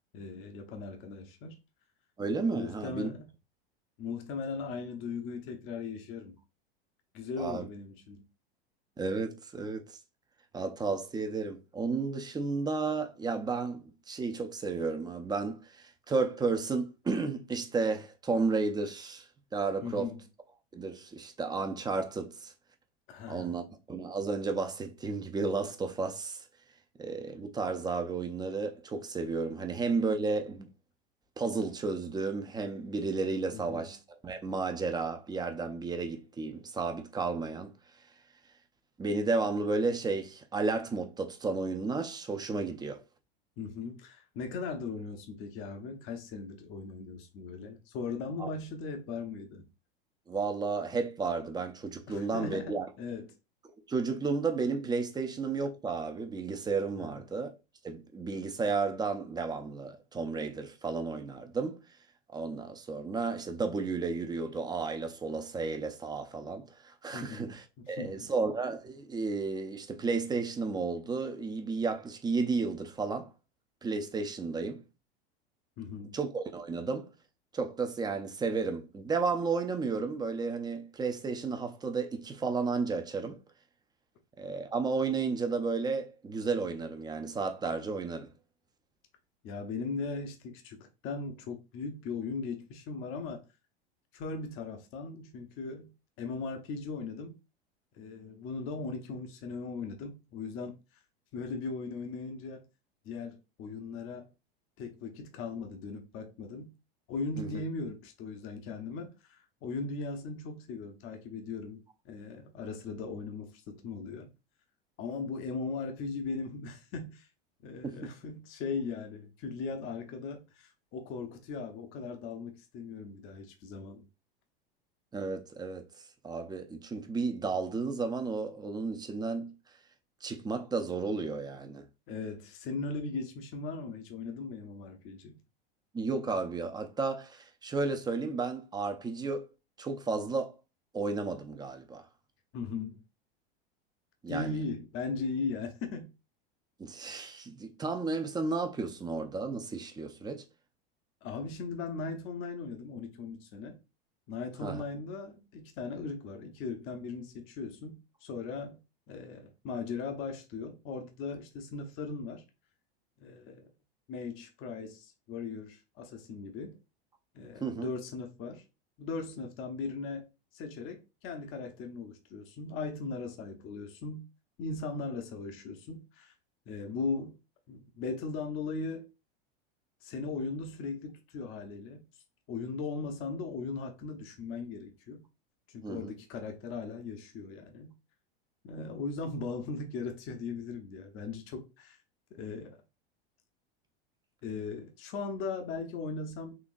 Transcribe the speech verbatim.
e, yapan arkadaşlar. Öyle mi? Ha, bin... Muhtemelen, muhtemelen aynı duyguyu tekrar yaşarım. Güzel olur Aa, benim için. evet, evet. Ya, tavsiye ederim. Onun dışında ya ben şeyi çok seviyorum abi. Ben third person işte Tomb Raider, Lara Hı hı. Croft, Tomb Raider, işte Uncharted, Ha. ondan sonra az önce bahsettiğim gibi Last of Us, e, bu tarz abi oyunları çok seviyorum. Hani hem böyle puzzle çözdüğüm, hem birileriyle Hı hı. savaştığım, hem macera, bir yerden bir yere gittiğim, sabit kalmayan, beni devamlı böyle şey alert modda tutan oyunlar hoşuma gidiyor. Hı hı. Ne kadardır oynuyorsun peki abi? Kaç senedir oyun oynuyorsun böyle? Sonradan mı başladı, hep var mıydı? Valla hep vardı. Ben çocukluğumdan beri yani Evet. çocukluğumda benim PlayStation'ım yoktu abi. Bilgisayarım Hı hı. vardı. İşte bilgisayardan devamlı Tomb Raider falan oynardım. Ondan sonra işte W ile yürüyordu. A ile sola, S ile sağa falan. Hı hı. Ee, sonra e, işte PlayStation'ım oldu. İyi bir yaklaşık yedi yıldır falan PlayStation'dayım. Hı hı. Çok oyun oynadım. Çok da yani severim. Devamlı oynamıyorum. Böyle hani PlayStation'ı haftada iki falan anca açarım. Ee, ama oynayınca da böyle güzel oynarım yani saatlerce oynarım. Ya benim de işte küçüklükten çok büyük bir oyun geçmişim var ama kör bir taraftan, çünkü MMORPG oynadım. Ee, bunu da on iki on üç sene oynadım. O yüzden böyle bir oyun oynayınca diğer oyunlara pek vakit kalmadı, dönüp bakmadım. Hı Oyuncu hı. diyemiyorum işte o yüzden kendime. Oyun dünyasını çok seviyorum, takip ediyorum. Ee, ara sıra da oynama fırsatım oluyor. Ama bu MMORPG benim eee, şey, yani külliyat arkada, o korkutuyor abi. O kadar dalmak istemiyorum bir daha hiçbir zaman. Evet, evet abi. Çünkü bir daldığın zaman o onun içinden çıkmak da zor oluyor yani. Evet. Senin öyle bir geçmişin var mı? Hiç oynadın mı MMORPG? Yok abi ya. Hatta şöyle söyleyeyim, ben R P G çok fazla oynamadım galiba. Hı hı. İyi Yani iyi. Bence iyi yani. tam mesela ne yapıyorsun orada? Nasıl işliyor süreç? Abi şimdi ben Night Online oynadım on iki on üç sene. Night Ha. Online'da iki tane ırk var. İki ırktan birini seçiyorsun. Sonra e, macera başlıyor. Orada da işte sınıfların var. E, Mage, Priest, Warrior, Assassin gibi e, Hı hı. dört sınıf var. Bu dört sınıftan birine seçerek kendi karakterini oluşturuyorsun. Itemlara sahip oluyorsun. İnsanlarla savaşıyorsun. E, bu Battle'dan dolayı seni oyunda sürekli tutuyor haliyle. Oyunda olmasan da oyun hakkında düşünmen gerekiyor. Hı Çünkü hı. oradaki karakter hala yaşıyor yani. Ee, o yüzden bağımlılık yaratıyor diyebilirim ya. Bence çok e, e, şu anda belki oynasam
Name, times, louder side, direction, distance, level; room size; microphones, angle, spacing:
voice 1, 0.1-1.6 2.5-3.3 4.0-6.4 7.1-8.2 19.8-20.2 23.1-23.6 33.5-33.9 43.6-49.7 52.1-53.3 57.0-57.1 67.1-67.5 67.9-68.3 75.8-76.2 89.4-93.4 94.1-95.9 96.2-97.3 98.0-100.8 101.3-102.6 103.0-104.3 104.8-106.7 107.1-114.3 115.0-117.3 117.6-124.1 132.1-135.4 142.5-143.0 144.3-146.1 151.2-153.8 154.3-158.8 159.1-162.4 163.2-163.7 164.1-166.8 167.3-168.6 169.0-170.3 170.5-174.3 174.6-176.3 176.7-177.3 177.7-179.1 180.0-182.0 182.5-185.2 185.7-187.9 188.6-192.0 192.3-192.8 194.4-196.6, left 4 dB, 40° left, 0.7 m, -38 dB
voice 2, 2.2-3.1 7.4-7.7 9.0-10.0 10.5-19.3 19.5-20.1 20.7-22.5 23.3-26.5 27.0-30.7 31.4-37.7 39.0-43.0 48.4-48.5 50.3-52.9 53.9-57.5 57.8-61.8 62.3-73.3 73.8-74.8 76.1-77.1 77.5-83.4 84.4-88.3 107.4-107.6 117.8-118.1 125.1-125.8 126.2-129.5 130.2-131.8 135.9-139.5 139.8-140.5 140.9-142.1 144.2-144.6 146.8-150.4 154.6-154.8 167.6-167.9 185.8-186.1, right 4 dB, 15° right, 0.5 m, -33 dB
3.9 x 2.8 x 2.5 m
hypercardioid pair, 95°, 31 cm